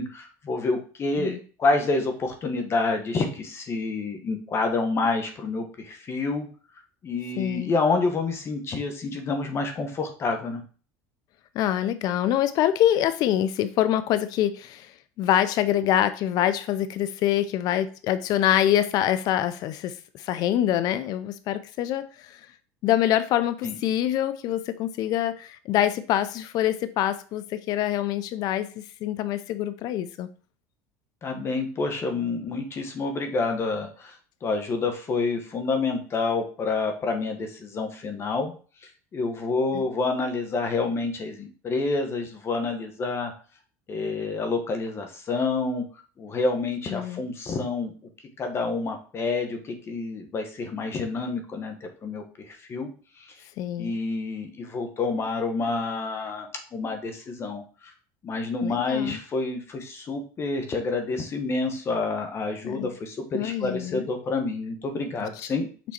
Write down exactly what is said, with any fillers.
vou ver o que quais das oportunidades que se enquadram mais para o meu perfil, e e Sim. aonde eu vou me sentir, assim, digamos, mais confortável, né. Ah, legal. Não, eu espero que, assim, se for uma coisa que vai te agregar, que vai te fazer crescer, que vai te adicionar aí essa essa essa essa essa renda, né, eu espero que seja da melhor forma Sim. possível, que você consiga dar esse passo, se for esse passo que você queira realmente dar e se sinta mais seguro para isso. Tá bem. Poxa, muitíssimo obrigado. A tua ajuda foi fundamental para para minha decisão final. Eu vou vou analisar realmente as empresas, vou analisar, eh, a localização, o realmente a Sim. função, o que cada uma pede, o que que vai ser mais dinâmico, né, até para o meu perfil, Sim. e e vou tomar uma uma decisão. Mas no mais Legal. foi foi super te agradeço imenso a a ajuda, foi super Imagina. esclarecedor para mim. Muito obrigado, sim.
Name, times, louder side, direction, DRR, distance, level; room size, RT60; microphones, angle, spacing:
voice 1, 0.0-6.5 7.0-10.6 23.6-23.7 31.2-38.5 38.8-43.3 43.9-45.8 46.2-47.9 48.4-52.9 53.2-53.3 53.8-57.9 58.2-65.7, left 3 dB, 30° left, 5 dB, 1.3 m, -28 dB
voice 2, 7.4-7.7 11.5-14.9 15.2-22.4 22.8-30.3 39.7-39.8 46.9-47.2 53.6-53.9 58.6-59.2 62.6-62.9 63.3-64.0, left 11 dB, 55° left, 12 dB, 0.6 m, -25 dB
6.1 x 4.1 x 4.3 m, 0.38 s
supercardioid pair, 120°, 8 cm